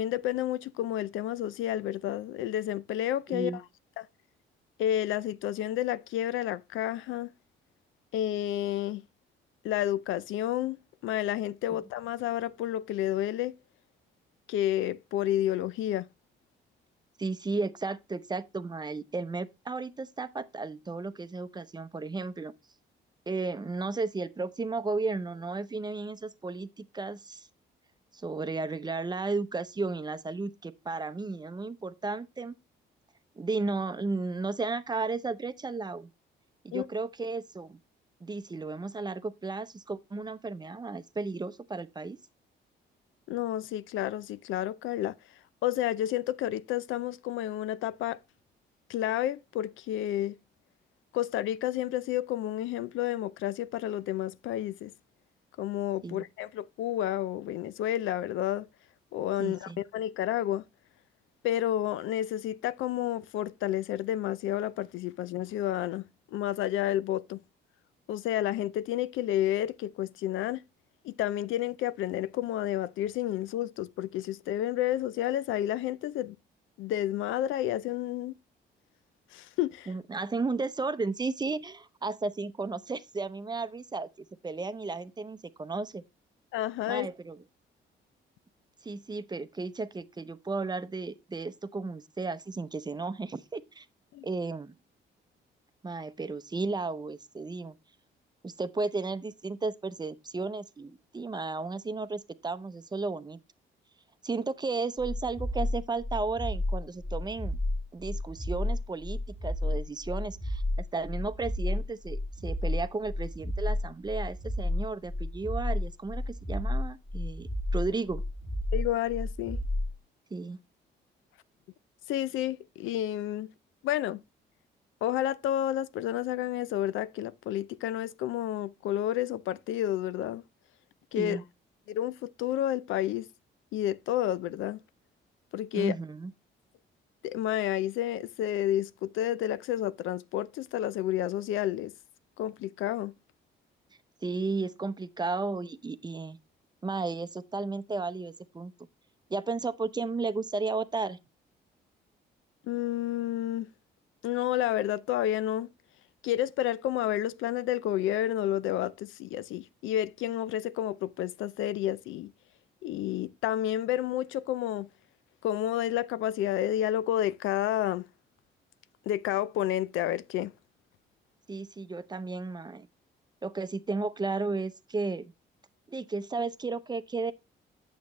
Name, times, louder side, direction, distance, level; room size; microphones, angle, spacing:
voice 1, 0.0-3.5 4.0-4.1 4.8-7.3 8.1-9.0 9.6-10.8 11.0-13.6 14.5-16.1 36.7-36.9 43.3-45.2 45.6-48.2 48.9-50.3 51.1-54.9 55.6-58.7 59.1-60.6 61.4-67.4 68.1-70.6 71.0-76.4 76.8-78.3 79.3-79.9 86.5-87.1 94.1-94.3 118.7-119.6 122.1-123.5 123.8-124.2 125.0-130.4 131.1-131.4 131.9-133.3 133.7-134.8 135.5-135.9 137.2-141.9 142.4-143.1 152.7-153.7 154.2-155.7 156.2-162.3 162.8-164.9 165.4-168.1 169.1-170.5, left 12 dB, 85° left, 0.5 m, -30 dB
voice 2, 3.3-3.6 11.7-11.8 17.2-22.5 23.3-27.5 28.1-32.5 33.4-36.1 36.6-37.8 38.2-42.2 56.0-56.2 59.4-59.8 79.9-84.1 84.4-86.0 86.9-87.4 88.8-93.9 94.2-94.7 95.8-97.8 98.4-103.4 104.2-107.6 107.9-110.6 110.9-118.2 120.3-120.6 131.2-131.4 135.7-136.3 144.2-146.4 146.8-148.7 149.3-151.2 171.5-172.9 173.4-175.3 175.9-177.3, right 3 dB, 20° right, 0.7 m, -34 dB
heartbeat regular, 105.0-119.9, left 1 dB, 20° left, 1.9 m, -32 dB
8.6 x 7.2 x 3.0 m
cardioid pair, 90°, 20 cm